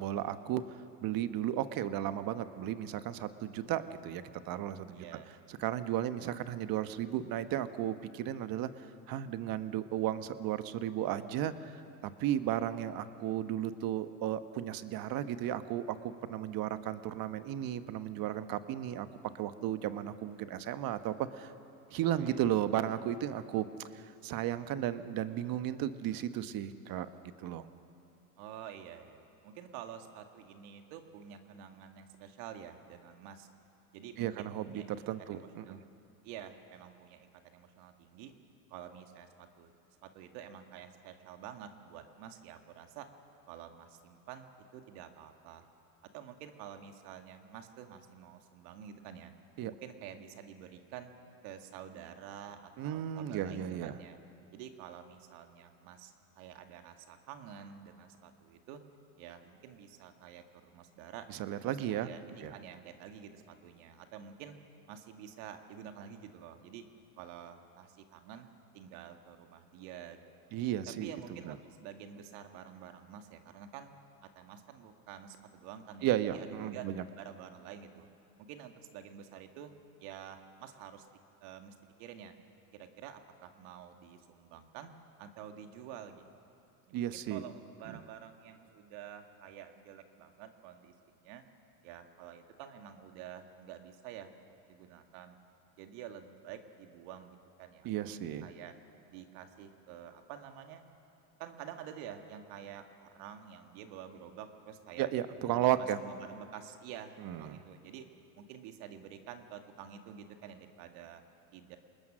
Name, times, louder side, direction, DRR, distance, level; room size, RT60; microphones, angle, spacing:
voice 1, 0.0-5.1 5.5-8.7 9.1-11.8 12.0-19.1 19.3-21.5 21.9-27.7 34.2-35.8 49.6-49.7 52.8-54.0 61.3-62.1 62.4-62.5 70.5-71.5 76.0-77.0 86.9-87.4 87.9-88.0 97.8-98.5 105.0-106.0 107.2-107.6, right 11 dB, 45° right, 11 dB, 1.2 m, -34 dB
voice 2, 4.9-5.3 22.1-22.5 28.4-33.5 33.9-35.8 36.2-38.3 38.7-39.7 40.0-43.1 43.5-45.7 46.1-49.3 49.7-51.1 51.4-54.2 54.5-58.8 59.2-61.3 61.6-64.5 64.9-66.9 67.2-68.5 68.7-70.5 71.0-73.9 74.2-76.9 77.2-78.1 78.5-79.7 80.0-81.1 81.4-82.3 82.7-84.9 85.2-86.5 86.9-91.4 91.8-94.3 94.7-95.4 95.8-98.7 99.1-100.8 101.4-105.1 105.4-108.1 108.4-111.2 111.5-111.8, right 9 dB, 65° right, 6 dB, 2.1 m, -49 dB
27.5 x 20.0 x 6.4 m, 2.6 s
hypercardioid pair, 95°, 47 cm